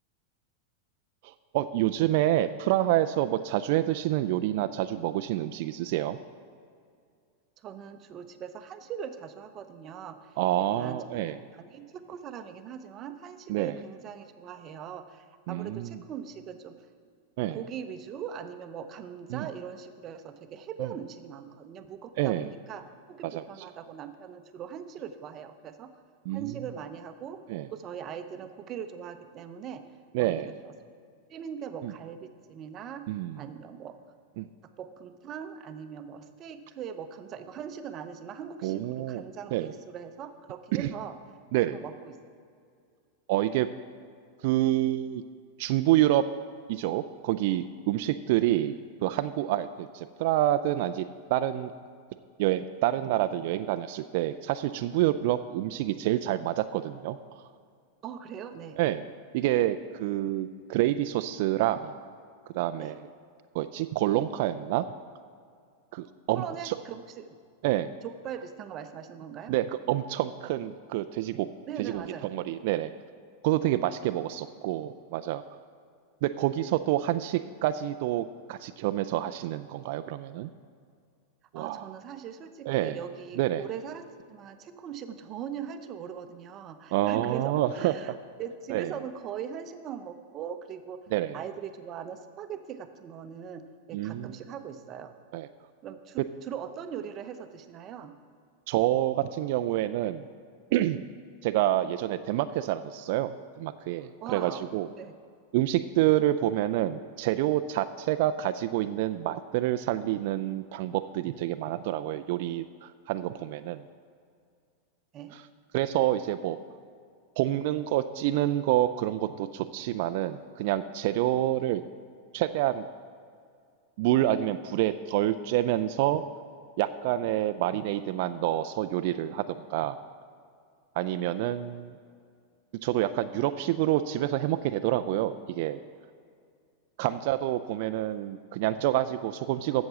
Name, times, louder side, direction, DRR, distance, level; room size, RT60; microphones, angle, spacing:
voice 1, 1.2-6.2 10.4-11.4 13.5-13.7 15.5-16.0 17.4-17.6 19.3-19.5 22.2-22.5 23.2-23.4 26.3-26.5 27.5-27.7 30.1-30.5 31.8-31.9 33.1-33.4 34.4-34.5 38.6-39.2 39.5-39.7 40.7-40.9 41.5-41.8 43.3-43.7 44.4-45.2 45.6-46.2 46.7-51.1 51.3-51.7 52.4-57.4 58.8-59.1 59.3-61.9 62.5-63.0 63.5-64.9 65.9-66.7 67.6-67.9 69.5-71.5 71.8-72.9 73.4-75.4 76.2-80.5 81.5-81.9 82.7-83.0 83.4-83.7 86.9-87.9 88.7-88.9 91.1-91.4 93.9-94.4 95.3-95.5 98.7-100.2 100.7-101.0 101.4-104.9 105.5-113.8 115.7-116.6 117.4-121.8 122.3-122.9 124.0-126.2 126.8-130.0 131.0-131.9 132.8-135.8 137.0-139.8, right 14 dB, 60° right, 11 dB, 0.3 m, -27 dB
voice 2, 7.6-11.2 11.5-16.9 17.5-25.9 26.3-27.4 27.7-29.9 30.2-30.7 31.3-33.1 33.4-34.0 34.8-41.1 41.7-42.2 58.0-58.8 62.8-63.0 66.3-67.4 68.0-69.6 71.6-72.3 81.5-91.0 91.3-95.1 95.8-98.1 104.2-104.7 105.0-105.1 115.1-115.4 137.0-137.1, right 8 dB, 35° right, 9 dB, 0.7 m, -41 dB
7.8 x 7.2 x 6.8 m, 2.2 s
supercardioid pair, 130°, 0 cm